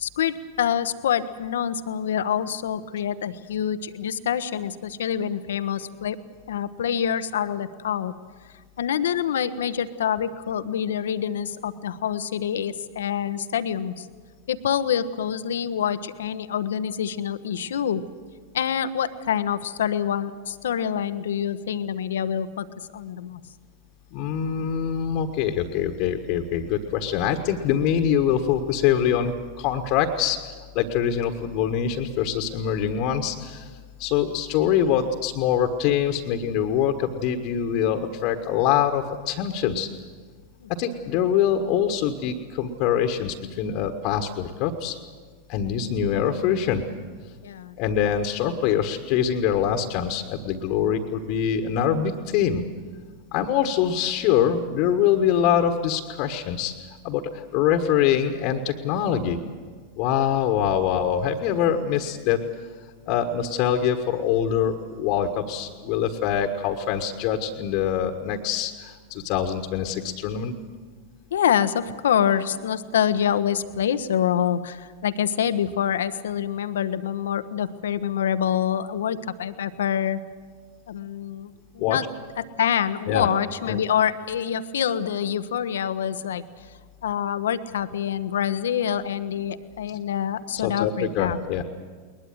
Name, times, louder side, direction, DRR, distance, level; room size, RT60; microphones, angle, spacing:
voice 1, 0.0-6.2 6.5-8.1 8.8-14.1 14.5-18.0 18.5-22.6 22.9-23.4 40.6-40.7 47.4-47.8 71.3-80.2 80.9-82.1 82.4-86.4 87.0-91.4, left 9 dB, 60° left, 12 dB, 1.0 m, -26 dB
voice 2, 24.1-30.4 30.7-33.7 34.0-39.9 40.7-45.0 45.5-46.8 47.8-52.7 53.3-59.4 60.0-62.4 63.1-70.5 81.8-82.0 83.1-83.3 83.7-83.8 90.5-91.6, left 9 dB, 45° left, 6 dB, 1.5 m, -24 dB
21.0 x 21.0 x 7.9 m, 1.5 s
figure-of-eight pair, 90°, 0 cm